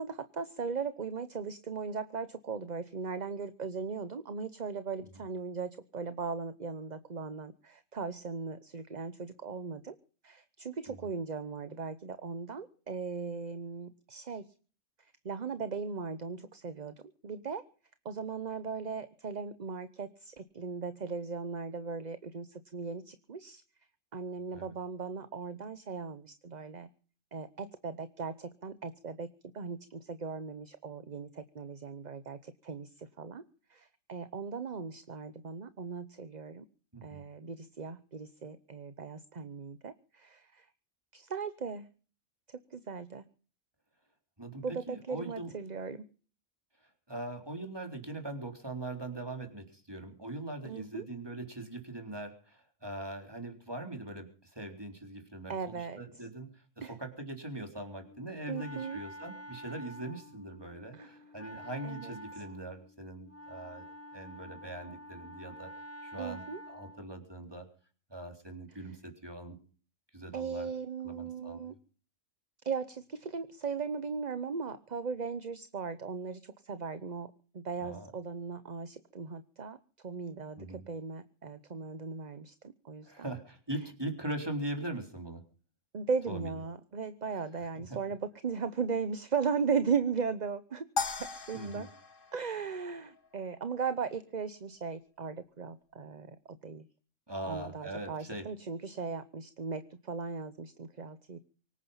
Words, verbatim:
da hatta sarılarak uyumaya çalıştığım oyuncaklar çok oldu. Böyle filmlerden görüp özeniyordum ama hiç öyle, böyle, Hı bir hı. tane oyuncağa çok, böyle, bağlanıp yanında kulağından tavşanını sürükleyen çocuk olmadım. Çünkü Hı çok hı. oyuncağım vardı, belki de ondan. Emm, şey, lahana bebeğim vardı, onu çok seviyordum. Bir de o zamanlar, böyle, telemarket şeklinde televizyonlarda, böyle, ürün satımı yeni çıkmış. Annemle Evet. babam bana oradan şey almıştı, böyle, eee, et bebek, gerçekten et bebek gibi, hani, hiç kimse görmemiş o yeni teknoloji, hani, böyle, gerçek tenisi falan. Eee, ondan almışlardı bana, onu hatırlıyorum. Hı hı. Eee, biri siyah, birisi, eee, beyaz tenliydi. Güzeldi, çok güzeldi. Anladım. Bu Peki o bebeklerimi yıl hatırlıyorum. Eee, o yıllarda gene ben doksanlardan devam etmek istiyorum. O yıllarda I hı. izlediğin, böyle, çizgi filmler, eee, hani, var mıydı böyle sevdiğin çizgi filmler? Sonuçta Evet. dedin, "Ya, sokakta geçirmiyorsan vaktini Hı evde hı. geçiriyorsan bir şeyler izlemişsindir böyle." Hani, hangi çizgi Evet. filmler senin, eee, en böyle beğendiklerindi ya da şu I an hı. hatırladığında, eee, seni gülümsetiyor, an güzel anılar hatırlamanı Emm, sağlıyor? ya, çizgi film sayılır mı bilmiyorum ama Power Rangers vardı, onları çok severdim. O beyaz A! olanına aşıktım hatta. Tommy'ydi Hı adı, hı. köpeğime, eee, Tommy adını vermiştim o yüzden. İlk ilk crush'ım diyebilir misin buna? Derim Tommy. ya ve bayağı da, yani, sonra bakınca "Bu neymiş?" falan dediğim bir adamım Hı hı. aslında. Eee, ama galiba ilk crush'ım şey, Arda Kural, eee, o değil. Ona A! daha çok Evet, aşıktım şey çünkü şey yapmıştım, mektup falan yazmıştım Kral T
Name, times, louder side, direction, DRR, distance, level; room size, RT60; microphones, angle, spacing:
voice 1, 0.0-10.0 10.2-14.5 15.2-16.9 17.2-17.6 18.0-23.6 24.1-26.9 27.3-33.4 33.7-36.6 37.0-40.7 41.1-41.9 42.5-43.2 44.6-46.0 50.6-51.0 55.5-56.0 56.8-57.0 58.5-59.0 60.9-61.2 61.8-62.2 66.2-66.6 70.3-71.7 72.6-79.8 80.0-83.3 85.9-90.8 91.5-91.9 92.3-96.9 97.5-101.4, right 5 dB, 35° right, 12 dB, 1.0 m, -37 dB
voice 2, 36.9-37.2 44.4-45.5 47.1-65.7 66.0-67.7 68.1-69.6 70.1-70.7 71.0-71.8 77.8-78.1 80.6-80.8 83.0-85.4 86.3-86.6 87.5-87.7 91.5-91.9 97.3-98.4, right 1 dB, 15° right, 4 dB, 3.9 m, -41 dB
Wind instrument woodwind instrument, 58.0-67.1, equal, 10° left, 1.6 m, -49 dB
sound 1, 91.0-93.3, left 4 dB, 40° left, 1.5 m, -38 dB
24.5 x 9.7 x 5.7 m, 0.41 s
omnidirectional pair, 1.4 m